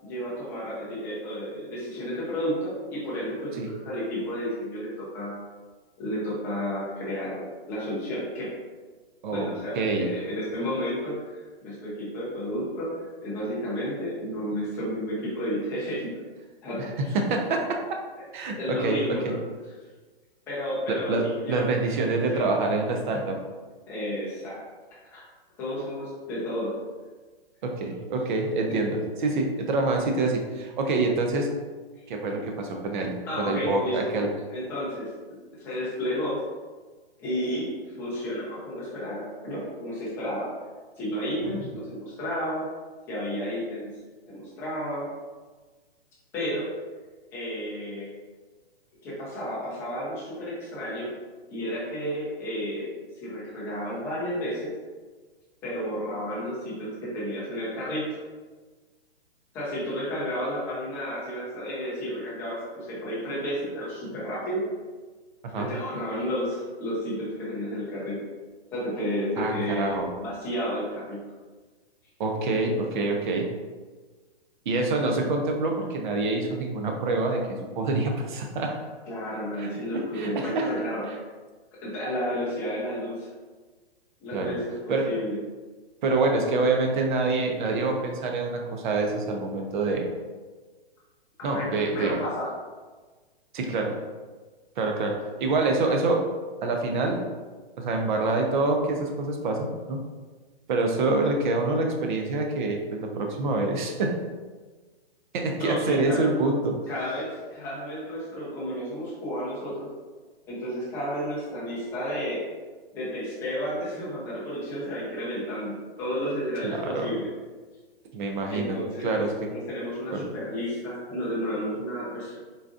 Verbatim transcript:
lleva a tomar eh, eh, decisiones de producto y por ende, pues Sí, entonces al equipo de diseño le toca, le toca crear la solución. ¿Qué? Pues, o sea, okey. eh, en este momento, nuestro equipo de producto es básicamente nuestro mismo equipo de diseño. Es lo Okey, mismo. okey. Pero, La pero las sí, las ya. bendiciones de trabajar en una startup. Exacto. Todos somos de todo. Okey, okey, entiendo. Sí, sí, he trabajado en sitios así. Okey, entonces, ¿qué fue lo que pasó con el Ah, con el ok, bug listo. aquel? Entonces, se desplegó y funcionaba como esperaba, ¿no? Como se esperaba. Si no hay ítems, no se mostraba. Si había ítems, se mostraba. Pero, eh, ¿qué pasaba? Pasaba algo súper extraño y era que eh, si recargaban varias veces, te borraban los ítems que tenías en el carrito. O sea, si tú recargabas la página, si, eh, si recargabas, pues se puede ir tres veces, pero súper rápido, se te Ajá. borraban los, los ítems que tenías en el carrito. O sea, se te, se Ah, te carajo. vaciaba el carrito. Okey, okey, okey. Y eso no se contempló porque nadie hizo ninguna prueba de que eso podría pasar. Claro, a nadie se le ocurrió recargar a la velocidad de la luz las Claro. veces Pero posible. pero bueno, es que obviamente nadie nadie va a pensar en una cosa de esas al momento de A no, ver, de pero de pasa. sí, claro. Claro, claro. Igual eso eso a la final, o sea, en verdad y todo que esas cosas pasan, ¿no? Pero eso le queda a uno la experiencia de que, pues, la próxima vez tiene que No, hacer sí, eso y claro. punto. Cada vez, cada vez nuestro, como no somos cubanos nosotros, entonces cada vez nuestra lista de, de testeo antes de mandar a producción se va incrementando, todos los escenarios Claro, posibles. me imagino. Claro, es Entonces, que nos tenemos una bueno. super lista, nos demoramos una, pues,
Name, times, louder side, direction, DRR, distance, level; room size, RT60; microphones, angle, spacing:
voice 1, 0.0-5.4 6.0-8.5 9.3-11.4 11.6-16.2 16.6-17.1 18.5-19.4 20.5-21.9 22.2-22.5 23.9-24.6 25.1-25.2 25.6-26.7 33.2-34.0 34.5-35.1 35.6-36.4 37.2-40.5 41.0-42.7 43.1-43.9 44.3-45.1 46.3-46.7 47.3-48.1 49.0-51.1 51.5-52.9 53.2-54.7 55.6-58.2 59.5-64.6 65.5-68.2 68.7-71.2 75.1-75.3 79.1-81.2 81.8-83.3 84.2-85.4 91.4-91.7 91.9-92.5 105.6-106.3 106.9-109.9 110.4-112.4 112.9-115.7 116.0-117.3 118.5-119.2 119.5-122.4, equal, 10° left, -7 dB, 0.4 m, -32 dB
voice 2, 9.2-10.1 16.8-16.9 17.1-17.8 18.3-19.3 20.9-23.4 27.6-31.5 32.1-34.3 41.4-41.7 65.5-65.7 69.4-70.1 72.2-73.5 74.7-78.8 79.6-80.7 84.3-84.6 84.9-85.2 86.0-90.1 91.4-92.2 93.5-94.0 94.8-96.2 96.6-97.2 97.8-100.0 100.7-104.2 105.3-106.8 116.6-117.1 118.1-119.5 120.1-120.2, right 3 dB, 50° right, 2 dB, 0.6 m, -26 dB
3.9 x 2.3 x 2.4 m, 1.4 s
hypercardioid pair, 150°, 31 cm